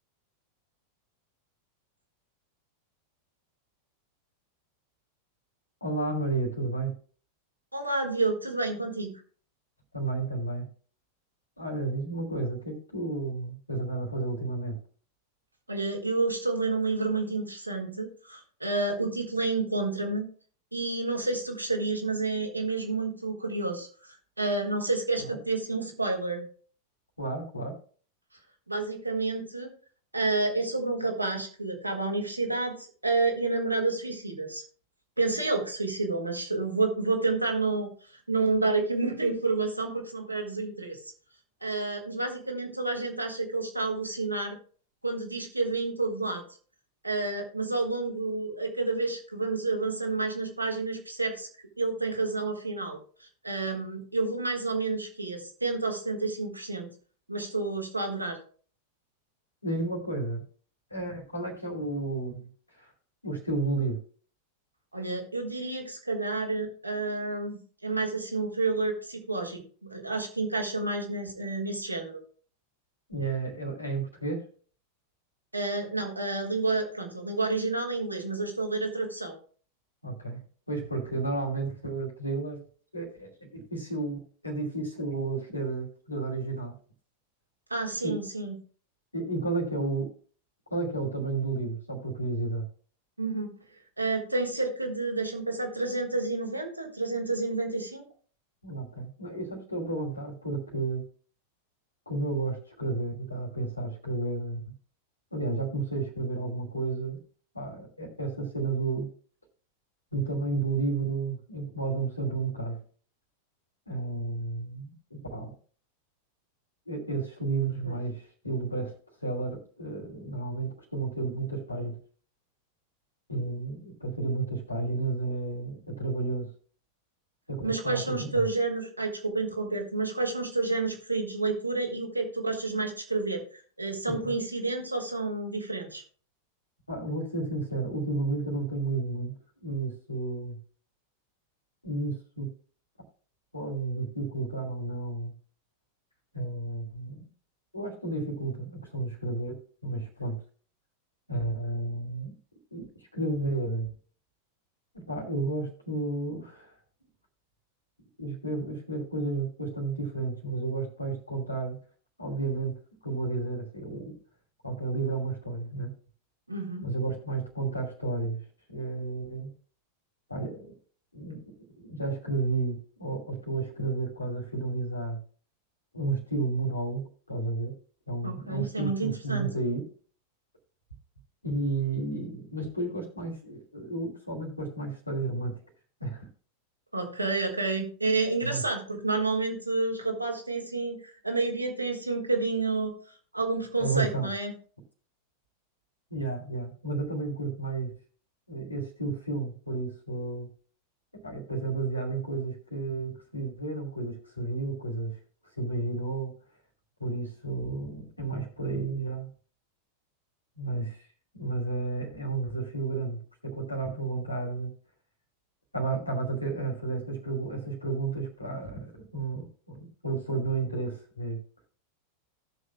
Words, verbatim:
Olá Maria, tudo bem? Olá, Diogo, tudo bem contigo? Também, também. Olha, diz-me uma coisa, o que é que tu tens andado a fazer ultimamente? Olha, eu estou a ler um livro muito interessante. eh, o título é Encontra-me e não sei se tu gostarias, mas é, é mesmo muito curioso. Eh, não sei se queres que eu te Claro, dê assim um spoiler. claro, claro. Basicamente, eh, é sobre um rapaz que acaba a universidade, eh, e a namorada suicida-se. Pensa ele que se suicidou, mas vou, vou tentar não, não dar aqui muita informação porque senão perdes o interesse. Eh, mas basicamente toda a gente acha que ele está a alucinar quando diz que a vê em todo lado. Eh, mas ao longo, a cada vez que vamos avançando mais nas páginas, percebe-se que ele tem razão afinal. Um, eu vou mais ou menos que setenta ou setenta e cinco por cento, mas estou, estou a adorar. Diz-me uma coisa, eh, qual é que é o, o estilo do livro? Olha, eu diria que se calhar ah, é mais assim um thriller psicológico. Acho que encaixa mais nesse, ah, nesse género. E é, é é em português? Ah, não, a língua, pronto, a língua original é inglês, mas eu estou a ler a tradução. Ok. Pois porque normalmente eh, thriller é, é- é difícil, é difícil ter português original. Ah, E, sim, sim. e, e qual é que é o, qual é que é o tamanho do livro, só por curiosidade? Uhum. Ah, tem cerca de, deixa-me pensar, trezentos e noventa, trezentos e noventa e cinco. Ok. Não, eu só te estou a perguntar porque, como eu gosto de escrever, e estava a pensar em escrever. Aliás, já comecei a escrever alguma coisa. Pá, e- essa cena do, do tamanho do livro incomoda-me sempre um bocado. Hum, pá, e- esses livros mais estilo best-seller eh, normalmente costumam ter muitas páginas. E para ter muitas páginas é, é trabalhoso. É o Mas que eu quais acho são os teus complicado. géneros? Ai, desculpa interromper-te, mas quais são os teus géneros preferidos de leitura e o que é que tu gostas mais de escrever? Eh, são Epá, coincidentes ou são diferentes? pá, vou ser sincero, ultimamente eu não tenho lido muito. E isso, e isso pá, pode dificultar ou não. eh, Eu acho que não dificulta a questão de escrever, mas pronto. eh, escrever, epá, eu gosto, eu escrevo, eu escrevo coisas bastante diferentes, mas eu gosto mais de contar, obviamente, como vou dizer assim, o- qualquer livro é uma história, né? Uhum. Mas eu gosto mais de contar histórias. Eh, olha, já escrevi, ou ou estou a escrever, quase a finalizar, um estilo monólogo, estás a ver? É um, Ok, é um isso é estilo muito que me interessante. submete aí. E, mas depois gosto mais, eu pessoalmente gosto mais de histórias românticas. Ok, ok. É Gosto. engraçado, porque normalmente os rapazes têm assim, a maioria tem assim um bocadinho algum preconceito, não Aversão. é? Yeah, yeah. Mas eu também curto mais eh, esse estilo de filme, por isso, epá, e depois é baseado em coisas que, que se viveram, coisas que se viu, coisas que se imaginou, por isso é mais por aí já. Mas, mas é, é um desafio grande, por isso é que eu estava a perguntar, estava, estava a, ter- a fazer estas, pergu- essas perguntas para, hum, por, por meu interesse mesmo.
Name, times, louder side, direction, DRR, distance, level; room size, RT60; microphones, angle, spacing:
voice 1, 5.8-6.9 9.9-10.7 11.6-14.8 25.2-25.4 27.2-27.7 59.6-60.4 60.9-62.5 62.8-62.9 63.2-64.0 73.1-74.4 80.0-80.4 80.7-82.6 82.9-86.7 88.0-88.1 89.1-90.1 90.7-92.6 98.6-101.0 102.1-104.6 105.3-107.2 107.5-109.1 110.1-112.8 113.9-115.5 116.9-118.9 119.2-122.0 123.3-126.5 127.5-128.5 134.2-134.3 136.9-139.3 139.6-140.6 141.8-142.5 143.5-145.3 146.3-147.3 147.7-150.4 151.3-152.3 152.7-152.8 153.1-153.9 155.1-156.7 158.2-161.8 162.2-162.7 163.0-164.2 164.6-165.9 166.8-168.4 168.7-169.5 170.3-170.7 171.1-171.4 171.8-175.2 175.9-177.0 177.3-177.7 178.1-179.8 181.4-185.6 186.0-186.2 188.4-188.6 193.8-194.3 196.1-197.9 198.5-200.5 201.2-205.1 205.6-206.3 207.0-209.3 210.6-211.0 211.3-214.7 215.7-221.4, right 3 dB, 85° left, 1 dB, 2.6 m, -32 dB
voice 2, 7.7-9.2 15.7-20.3 20.7-26.5 28.7-29.7 30.1-34.6 35.2-41.1 41.6-44.6 45.0-46.4 47.0-51.5 51.8-56.9 57.3-58.4 64.9-72.2 75.5-79.4 87.7-88.6 93.2-93.5 94.0-98.1 117.8-118.0 127.6-136.0 166.5-166.8 178.2-179.5 186.9-194.5, right 3 dB, 85° right, 2 dB, 1.7 m, -30 dB
18.5 x 6.4 x 2.3 m, 0.43 s
figure-of-eight pair, 90°, 0 cm